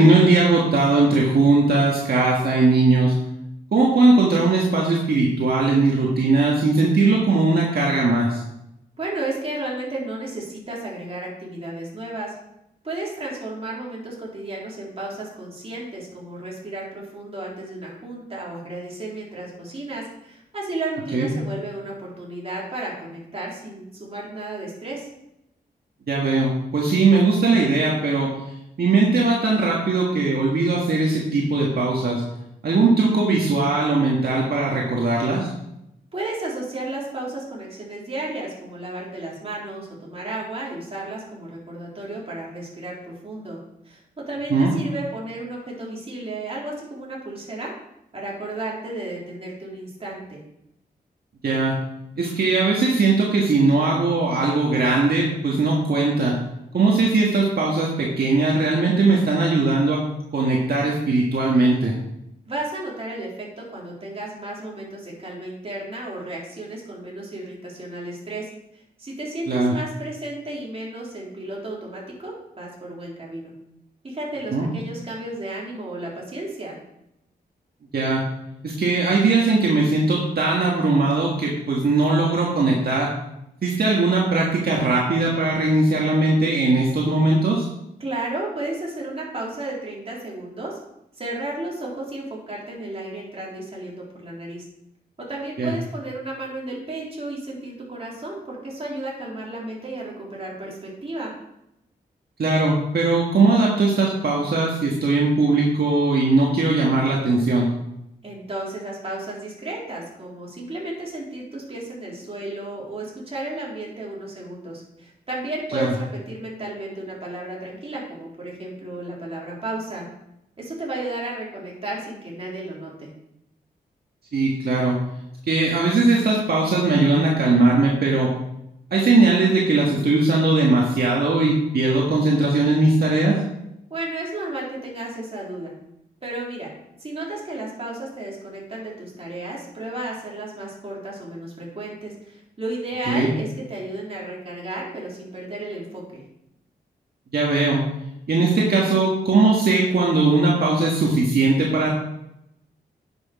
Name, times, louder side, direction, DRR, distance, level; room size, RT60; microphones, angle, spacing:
voice 1, 0.0-3.1 3.7-8.4 21.1-21.3 26.1-28.3 28.8-32.2 32.6-35.5 44.5-44.7 51.4-51.8 52.2-56.3 56.7-60.0 60.3-61.9 69.5-69.7 74.5-74.7 77.9-78.2 78.6-83.1 83.6-87.7 95.6-95.7 102.4-107.7 115.7-115.9 124.3-125.0 125.5-128.3 128.9-133.4 143.1-143.3 147.3-147.8 148.3-151.9, right 3 dB, 70° right, -3 dB, 1.7 m, -19 dB
voice 2, 9.0-12.3 12.8-25.1 36.1-43.6 43.9-47.7 48.1-50.4 62.5-73.5 74.0-76.8 88.0-90.8 91.2-94.7 95.2-101.3 108.2-120.1 120.6-123.1 133.9-135.7 136.2-136.7 137.0-146.2, right 2 dB, 35° right, -4 dB, 3.6 m, -33 dB
9.7 x 6.3 x 4.9 m, 0.83 s
wide cardioid pair, 85°, 17 cm